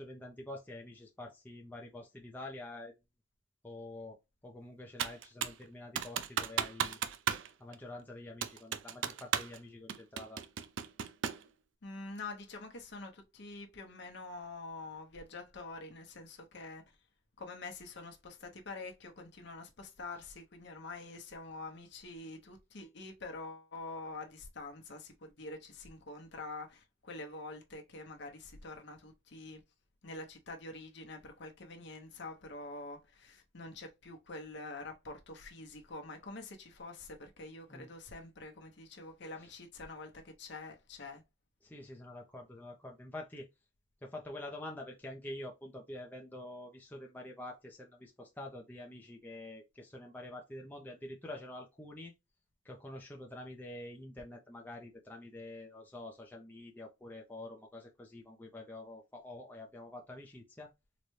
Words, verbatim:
in tanti posti, hai amici sparsi in vari posti d'Italia e, o, o comunque ce l'hai, ci sono determinati posti dove hai la maggioranza degli amici, con, la maggior parte degli amici concentrata? Mm, no, diciamo che sono tutti più o meno viaggiatori, nel senso che come me si sono spostati parecchio, continuano a spostarsi, quindi ormai siamo amici tutti, però a distanza si può dire, ci si incontra quelle volte che magari si torna tutti nella città di origine per qualche evenienza, però non c'è più quel rapporto fisico, ma è come se ci fosse, perché io Mm. credo sempre, come ti dicevo, che l'amicizia una volta che c'è, c'è. Sì, sì, sono d'accordo, sono d'accordo. Infatti ti ho fatto quella domanda perché anche io, appunto, pi- avendo vissuto in varie parti, essendomi spostato, ho degli amici che, che sono in varie parti del mondo e addirittura ce n'ho alcuni che ho conosciuto tramite internet, magari per- tramite, non lo so, social media oppure forum o cose così con cui poi abbiamo, fa- ho- e abbiamo fatto amicizia.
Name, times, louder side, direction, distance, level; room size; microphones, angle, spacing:
voice 1, 0.0-2.9 3.6-4.2 4.4-7.0 7.6-10.4 37.7-37.9 41.6-43.5 44.0-52.1 52.6-60.7, left 1 dB, 10° left, 0.5 m, -47 dB
Computer keyboard, 5.0-5.6 6.0-7.5 7.7-7.8 8.4-9.6 9.9-11.5, right 8 dB, 65° right, 0.4 m, -35 dB
voice 2, 11.8-16.8 17.4-29.6 30.0-41.2, left 3 dB, 55° left, 0.8 m, -46 dB
3.9 x 2.2 x 3.1 m
head